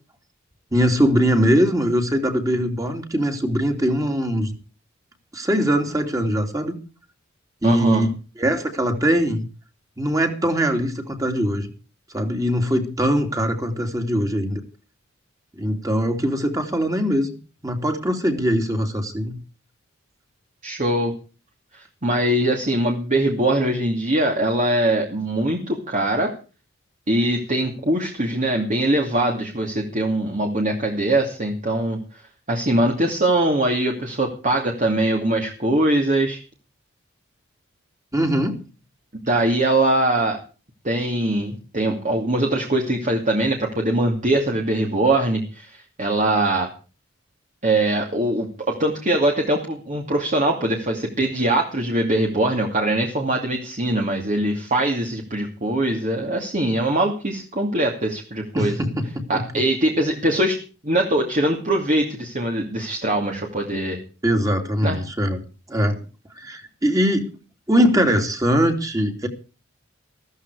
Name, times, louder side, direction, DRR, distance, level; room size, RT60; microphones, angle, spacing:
voice 1, 0.7-4.5 5.3-6.7 7.6-8.1 8.4-9.4 10.0-11.7 12.1-14.6 15.5-17.3 17.6-19.3 38.1-38.6 58.5-59.6 64.2-65.4 65.7-66.0 66.4-67.4 67.7-69.3, equal, 15° right, 5 dB, 3.0 m, -21 dB
voice 2, 7.6-8.0 20.6-21.1 21.7-26.3 27.1-32.2 32.5-36.4 39.3-40.4 40.8-46.7 47.6-58.8 59.3-60.6 60.8-64.0 64.8-65.0, right 1 dB, 40° right, 1 dB, 2.5 m, -22 dB
15.0 x 14.0 x 4.8 m, 0.35 s
head